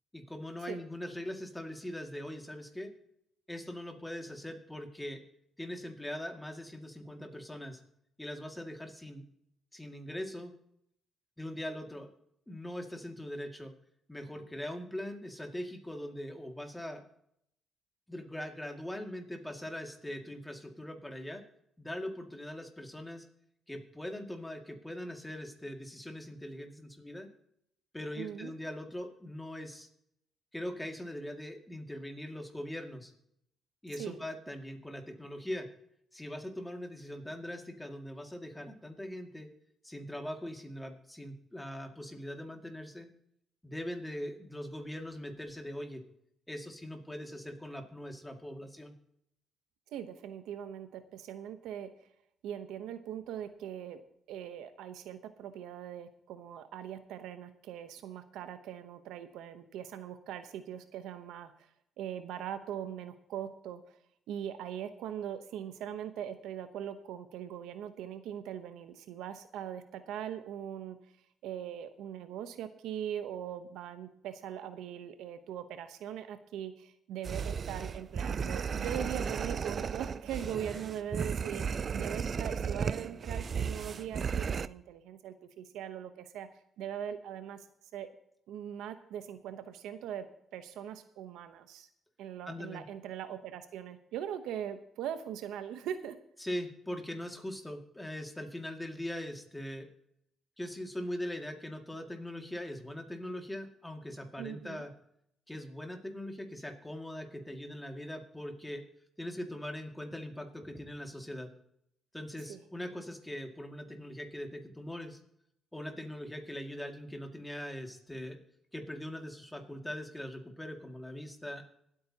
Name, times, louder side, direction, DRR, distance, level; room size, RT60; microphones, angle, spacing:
voice 1, 0.1-2.9 3.5-5.2 5.6-7.8 8.2-9.3 9.7-10.5 11.4-12.1 12.5-13.7 14.1-17.0 18.1-21.4 21.8-23.3 23.7-27.3 27.9-29.9 30.5-33.1 33.8-35.7 36.1-39.5 39.8-43.1 43.6-46.0 46.5-48.9 92.4-92.8 96.4-99.9 100.6-104.9 105.5-108.9 109.2-111.5 112.1-115.2 115.7-118.4 118.7-121.6, left 1 dB, 10° left, 4 dB, 2.1 m, -41 dB
voice 2, 28.2-28.5 34.0-34.2 49.9-51.9 52.4-61.5 62.0-64.0 64.3-71.0 71.4-86.5 86.8-87.6 87.9-88.1 88.5-90.3 90.5-91.9 92.2-96.2 104.4-104.8 112.5-112.6, right 9 dB, 90° right, 10 dB, 0.8 m, -41 dB
sound 1, 77.2-84.7, right 6 dB, 45° right, 0.4 m, -34 dB
25.5 x 8.7 x 2.9 m, 0.74 s
cardioid pair, 90°, 0 cm